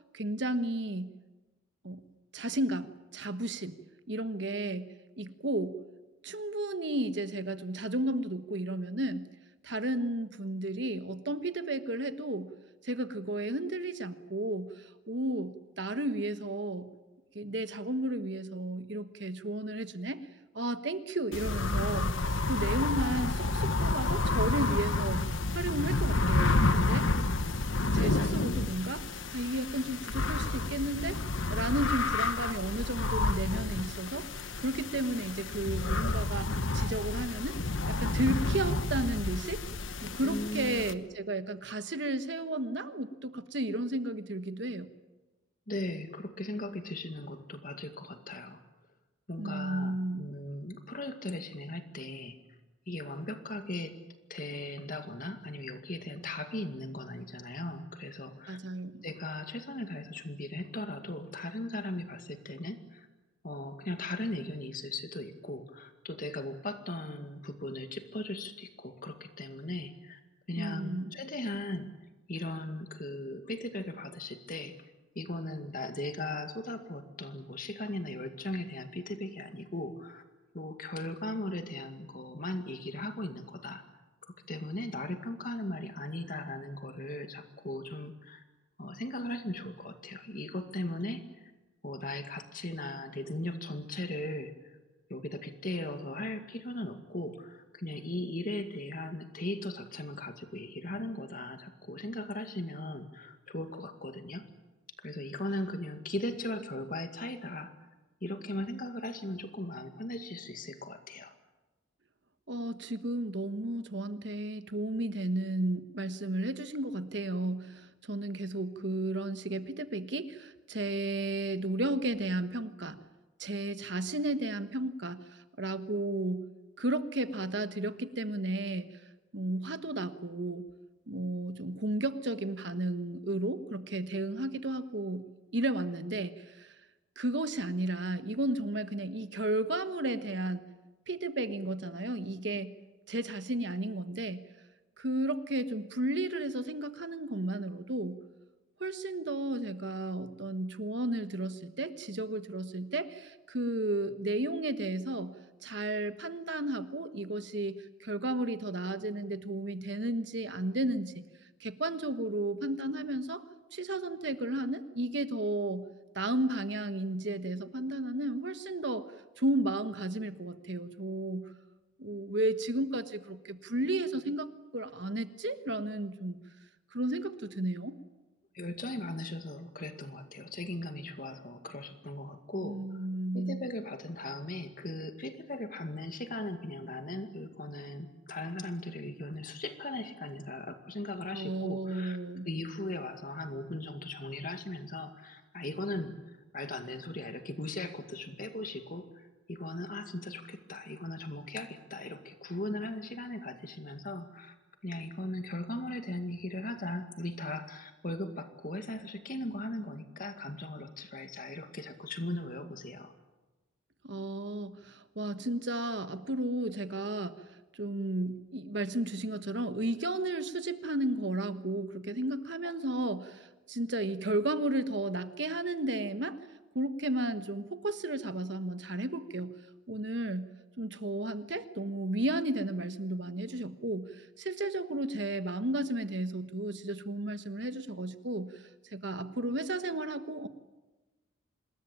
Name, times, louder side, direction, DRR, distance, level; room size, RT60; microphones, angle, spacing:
voice 1, 0.1-1.1 1.8-2.0 2.3-3.8 4.1-5.8 6.2-9.3 9.6-12.5 12.8-16.9 17.3-20.2 20.5-25.3 25.5-27.1 27.9-31.2 31.5-34.3 34.6-37.6 37.9-39.7 40.0-44.9 49.4-50.3 58.5-59.0 70.6-71.1 112.5-123.0 123.4-126.5 126.8-128.9 129.3-130.7 131.1-135.3 135.5-136.7 137.2-140.6 141.1-142.7 143.1-144.5 145.0-148.2 148.8-155.3 155.6-161.3 161.6-163.4 163.7-165.9 166.1-169.1 169.4-171.5 172.0-174.5 174.7-176.4 176.9-177.9 182.5-183.6 191.3-192.5 214.0-217.4 217.8-226.4 226.7-229.6 229.9-230.5 230.8-240.5, right 1 dB, 60° right, 11 dB, 1.3 m, -33 dB
sound 1, 21.3-40.9, left 2 dB, 75° left, 1.1 m, -30 dB
voice 2, 40.2-40.9 45.7-48.6 49.3-52.4 52.9-54.0 54.3-58.6 59.0-63.1 63.4-70.2 70.5-71.9 72.3-74.7 75.2-80.2 80.5-83.8 84.5-88.4 88.8-91.2 91.8-94.8 95.1-104.5 105.0-107.7 108.2-111.3 178.5-182.8 183.3-192.2 192.4-204.6 204.8-213.1, left 1 dB, 45° left, 8 dB, 2.2 m, -38 dB
26.5 x 21.0 x 8.9 m, 1.1 s
head